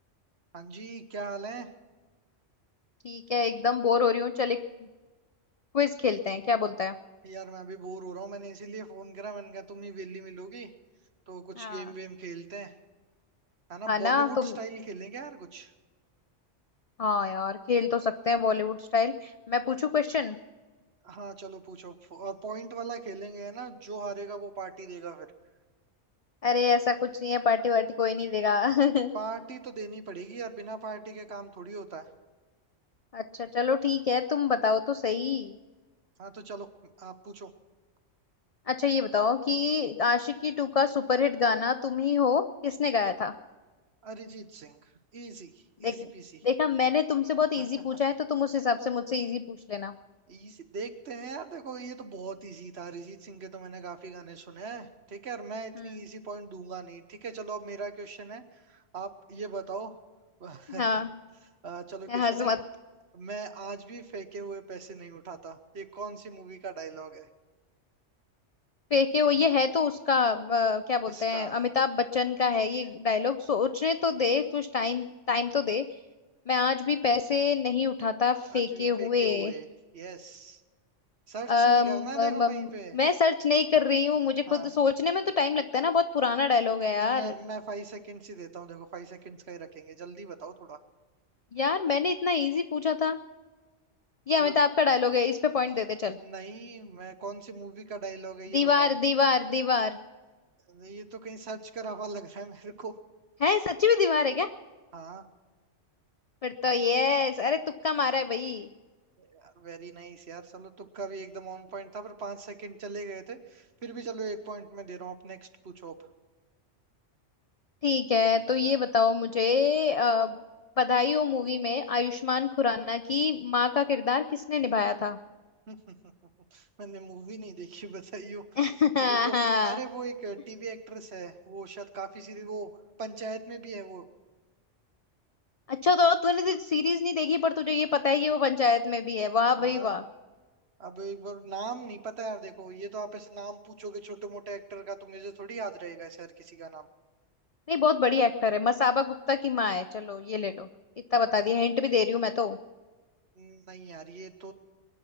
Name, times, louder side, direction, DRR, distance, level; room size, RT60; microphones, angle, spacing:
voice 1, 0.5-1.7 7.2-10.7 11.3-12.8 13.7-15.7 21.0-25.3 29.1-32.1 36.2-36.7 37.0-37.5 39.7-39.8 44.0-46.5 47.6-47.7 50.3-60.0 60.4-61.0 61.6-62.6 63.1-67.3 71.1-71.7 78.5-79.7 79.9-80.6 81.3-83.0 84.5-84.7 86.8-90.8 94.4-94.5 96.2-99.0 100.7-103.0 104.9-105.3 109.2-116.1 125.7-125.9 126.5-128.4 129.0-129.4 129.6-132.7 133.0-134.0 139.6-140.0 140.8-146.9 153.4-154.5, right 4 dB, 60° right, 10 dB, 1.4 m, -40 dB
voice 2, 3.0-4.6 5.7-6.9 11.6-11.8 13.9-14.5 17.0-20.4 26.4-29.1 33.1-35.6 38.7-43.3 45.8-45.9 46.4-49.9 60.7-61.1 62.1-62.6 68.9-75.8 76.5-79.5 81.5-82.7 82.9-87.3 91.5-93.2 94.3-96.2 98.5-100.0 103.4-104.5 106.4-108.7 117.8-120.4 120.8-125.2 128.6-129.8 135.7-140.0 147.7-150.7 151.1-152.6, left 5 dB, 50° left, 11 dB, 0.4 m, -26 dB
22.5 x 11.0 x 5.7 m, 1.3 s
omnidirectional pair, 1.3 m